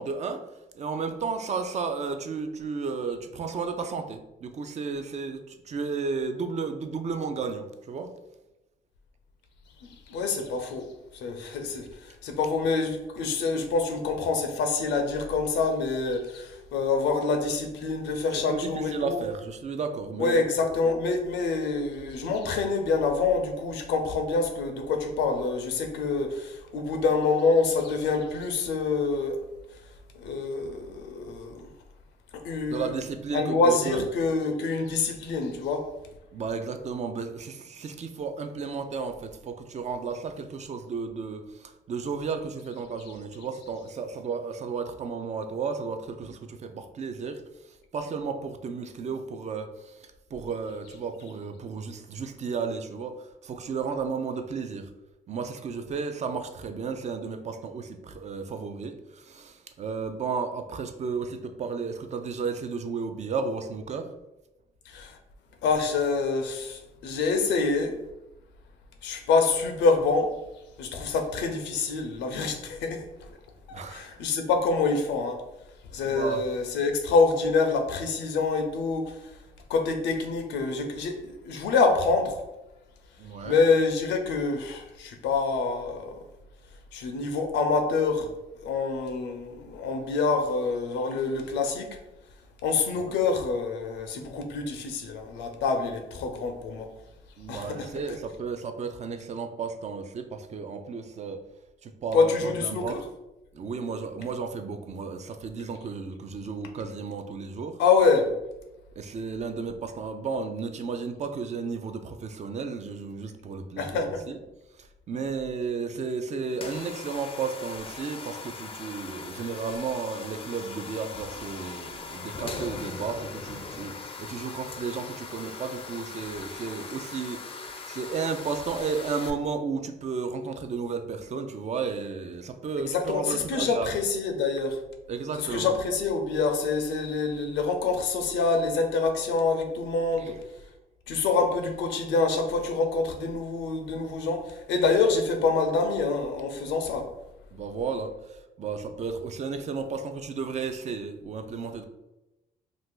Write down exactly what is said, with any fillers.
de un, et en même temps, ça, ça, euh, tu, tu, euh, tu prends soin de ta santé. Du coup, c'est, c'est, tu, tu es double, doublement gagnant, tu vois. Ouais, c'est pas faux. C'est, c'est, c'est pas faux, mais je, je, je pense que tu me comprends, c'est facile à dire comme ça, mais euh, avoir de la discipline, de faire chaque jour. C'est difficile à faire, je suis d'accord. Mais... Oui, exactement. Mais, mais je m'entraînais bien avant, du coup, je comprends bien ce que, de quoi tu parles. Je sais que au bout d'un moment, ça devient plus. Euh, euh, une, de la discipline un loisir que, qu'une discipline, tu vois. Bah, exactement. Ben, c'est, c'est ce qu'il faut implémenter en fait. Il faut que tu rendes la salle quelque chose de, de, de jovial que tu fais dans ta journée. Tu vois, ça, ça, doit, ça doit être ton moment à toi, ça doit être quelque chose que tu fais par plaisir, pas seulement pour te muscler ou pour. Euh, pour, euh, tu vois, pour, pour juste, juste y aller, tu vois. Il faut que tu le rendes un moment de plaisir. Moi, c'est ce que je fais, ça marche très bien, c'est un de mes passe-temps aussi euh, favoris. Euh, bon, après, je peux aussi te parler, est-ce que tu as déjà essayé de jouer au billard ou au snooker? Ah, je, j'ai essayé, je suis pas super bon, je trouve ça très difficile, la vérité. Je sais pas comment ils font, hein. C'est, ouais. C'est extraordinaire, la précision et tout. Côté technique, j'ai, j'ai, je voulais apprendre, ouais. Mais je dirais que je suis pas. Je suis niveau amateur en, en billard, euh, genre le, le classique. En snooker, euh, c'est beaucoup plus difficile. Hein. La table, elle est trop grande pour moi. Bah, tu sais, ça peut, ça peut être un excellent passe-temps aussi parce que en plus, euh, tu parles. Toi, tu joues du snooker? Oui, moi, moi j'en fais beaucoup. Moi, ça fait dix ans que, que je joue quasiment tous les jours. Ah ouais? Et c'est l'un de mes passe-temps. Bon, ne t'imagine pas que j'ai un niveau de professionnel, je joue juste pour le plaisir aussi. Mais c'est, c'est un excellent passe-temps aussi parce que tu, tu, généralement les clubs de billard, c'est des cafés ou des bars et tu, tu, et tu joues contre des gens que tu connais pas. Du coup, c'est, c'est aussi c'est un passe-temps et un moment où tu peux rencontrer de nouvelles personnes, tu vois, et ça peut... Exactement, c'est ce que j'appréciais d'ailleurs. Exactement. C'est ce que j'appréciais au billard, c'est, c'est les, les rencontres sociales, les interactions avec tout le monde. Tu sors un peu du quotidien, à chaque fois tu rencontres des nouveaux, de nouveaux gens. Et d'ailleurs, j'ai fait pas mal d'amis hein, en faisant ça. Bah voilà, bah, ça peut être aussi un excellent passe-temps que tu devrais essayer ou implémenter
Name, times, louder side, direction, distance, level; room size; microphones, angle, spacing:
voice 1, 0.0-8.2 18.3-20.4 32.7-34.1 36.3-54.9 55.3-64.2 73.7-74.1 76.1-76.5 83.2-83.6 97.4-101.4 101.8-103.0 103.5-107.8 109.0-114.4 114.8-133.9 135.1-135.7 140.2-140.3 147.5-151.8, right 5 dB, 40° right, 0.4 m, -33 dB
voice 2, 9.8-19.2 20.2-29.4 30.1-31.7 32.3-32.8 33.3-35.9 64.9-65.2 65.6-68.0 69.0-70.3 70.8-73.0 73.9-75.4 75.9-79.2 79.7-82.4 83.4-86.2 86.9-88.3 88.6-92.0 92.6-96.9 97.5-97.9 102.1-103.0 107.8-108.3 113.8-114.2 132.9-134.8 135.4-140.4 141.1-147.1, left 4 dB, 90° left, 0.5 m, -26 dB
sound 1, 116.5-129.3, left 4 dB, 30° left, 0.4 m, -40 dB
2.5 x 2.3 x 3.6 m
cardioid pair, 80°, 18 cm